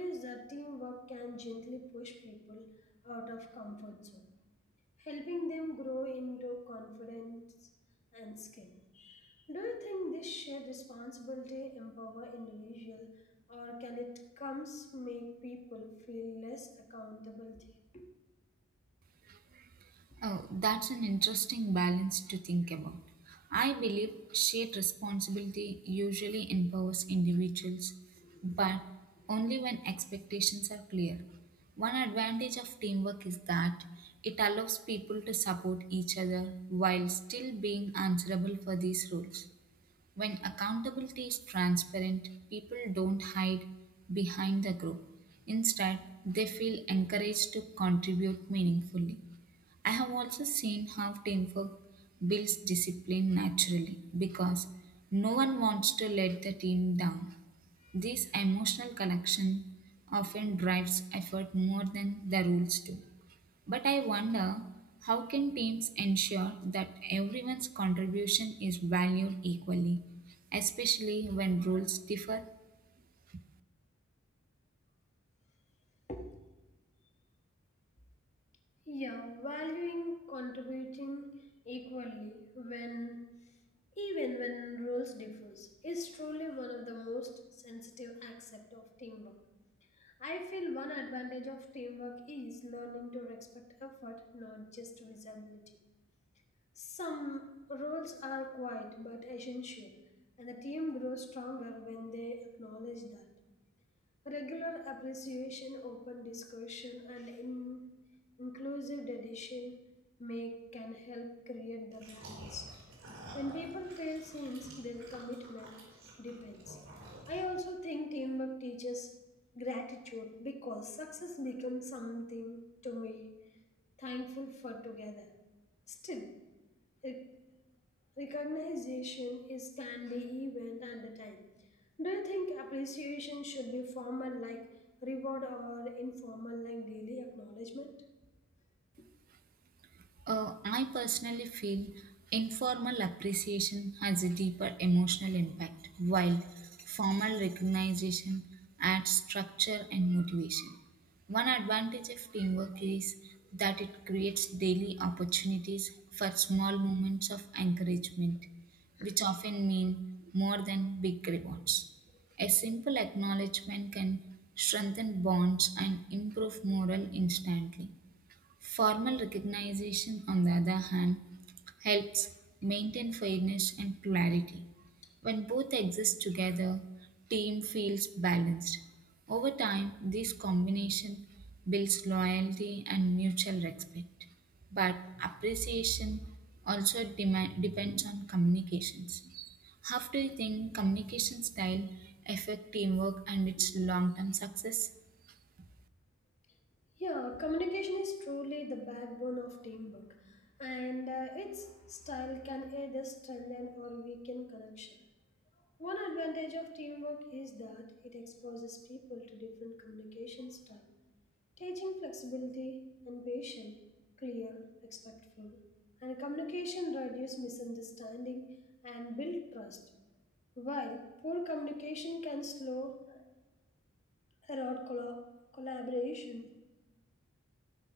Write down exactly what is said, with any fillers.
is that teamwork can gently push people out of comfort zone, helping them grow into confidence and skill. Do you think this shared responsibility empower individual or can it comes make people feel less accountability? Oh, that's an interesting balance to think about. I believe shared responsibility usually empowers individuals, but only when expectations are clear. One advantage of teamwork is that it allows people to support each other while still being answerable for these roles. When accountability is transparent, people don't hide behind the group. Instead, they feel encouraged to contribute meaningfully. I have also seen how teamwork builds discipline naturally because no one wants to let the team down. This emotional connection often drives effort more than the rules do. But I wonder how can teams ensure that everyone's contribution is valued equally, especially when rules differ? Yeah, valuing contributing equally when even when roles differs is truly one of the most sensitive aspects of teamwork. I feel one advantage of teamwork is learning to respect effort, not just visibility. Some roles are quiet but essential, and the team grows stronger when they acknowledge that. Regular appreciation, open discussion, and in- inclusive decision make can help create the balance. When people feel seen, their commitment depends. I also think teamwork teaches gratitude because success becomes something to be thankful for together. Still, re- recognition is can be even at the time. Do you think appreciation should be formal like reward or informal like daily acknowledgement? Uh, I personally feel informal appreciation has a deeper emotional impact, while formal recognition adds structure and motivation. One advantage of teamwork is that it creates daily opportunities for small moments of encouragement, which often mean more than big rewards. A simple acknowledgement can strengthen bonds and improve morale instantly. Formal recognition, on the other hand, helps maintain fairness and clarity. When both exist together, team feels balanced. Over time, this combination builds loyalty and mutual respect. But appreciation also demand, depends on communications. How do you think communication style affect teamwork and its long-term success? Yeah, communication is truly the backbone of teamwork, and uh, its style can either strengthen or weaken connection. One advantage of teamwork is that it exposes people to different communication styles, teaching flexibility and patience, clear, respectful, and communication reduce misunderstanding and build trust. While poor communication can slow erode collo- collaboration,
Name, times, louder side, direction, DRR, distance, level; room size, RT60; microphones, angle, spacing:
voice 1, 0.0-2.7 3.0-4.2 5.0-7.4 8.1-13.1 13.5-17.6 17.9-18.1 28.2-28.6 57.8-58.0 76.1-76.3 78.9-81.4 81.6-83.2 84.0-89.3 90.0-95.6 96.8-100.0 100.4-103.3 104.2-107.8 108.4-109.7 110.2-112.7 113.3-115.7 116.2-116.8 117.3-119.1 119.5-123.3 124.0-125.3 125.9-126.3 127.0-127.2 128.2-131.4 132.0-134.7 135.0-137.9 153.5-153.6 159.0-159.1 176.4-176.5 197.0-204.9 205.8-207.9 208.1-210.9 211.6-212.8 213.1-213.8 214.2-215.6 216.0-218.5 218.8-219.8 220.6-223.2 224.4-225.2 225.5-226.5, left 1 dB, 35° left, 4 dB, 1.3 m, -41 dB
voice 2, 19.3-19.7 20.2-23.0 23.3-27.9 28.4-28.8 29.3-31.2 31.8-33.7 34.0-39.5 40.2-42.2 42.5-43.6 44.1-45.0 45.5-46.0 46.2-49.2 49.8-51.7 52.2-54.7 55.1-57.3 57.9-59.6 60.1-63.0 63.7-64.7 65.0-70.0 70.5-72.5 140.3-145.7 146.0-148.4 148.8-150.8 151.3-158.4 159.0-160.0 160.3-161.8 162.4-164.2 164.6-167.9 168.6-171.2 171.8-172.3 172.6-174.6 175.2-176.8 177.3-178.8 179.3-181.2 181.7-184.0 184.7-186.3 186.7-189.6 189.8-194.9, right 4 dB, 45° right, 13 dB, 0.5 m, -33 dB
Zombies eating, 111.9-117.7, right 1 dB, 75° right, 5.0 m, -51 dB
16.5 x 6.0 x 5.9 m, 1.2 s
head